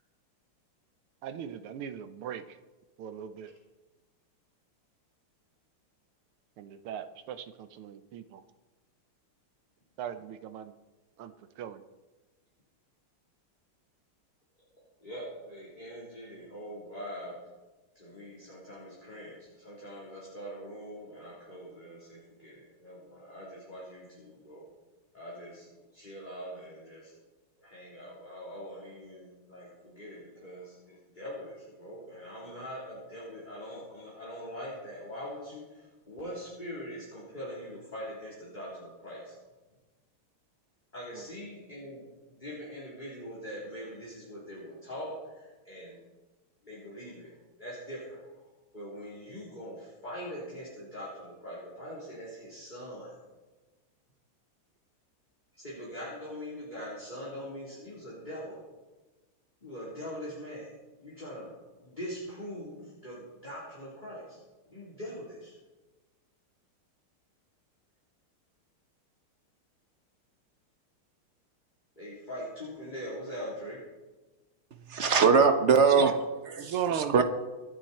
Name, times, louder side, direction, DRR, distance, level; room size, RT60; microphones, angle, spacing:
voice 1, 1.2-2.4 3.0-3.5 6.6-8.4 10.0-10.7 11.2-11.3 11.6-11.8 76.6-77.2, right 9 dB, 85° right, 11 dB, 1.8 m, -37 dB
voice 2, 15.0-17.4 17.9-24.6 25.1-27.1 27.6-39.4 40.9-46.0 46.6-48.3 48.7-53.1 55.5-58.6 59.6-61.5 61.8-64.4 64.7-65.6 72.0-73.8, equal, 20° left, -8 dB, 4.0 m, -42 dB
voice 3, 74.9-76.2 76.5-77.2, right 5 dB, 45° right, 7 dB, 1.0 m, -22 dB
25.0 x 9.2 x 4.4 m, 1.2 s
omnidirectional pair, 2.3 m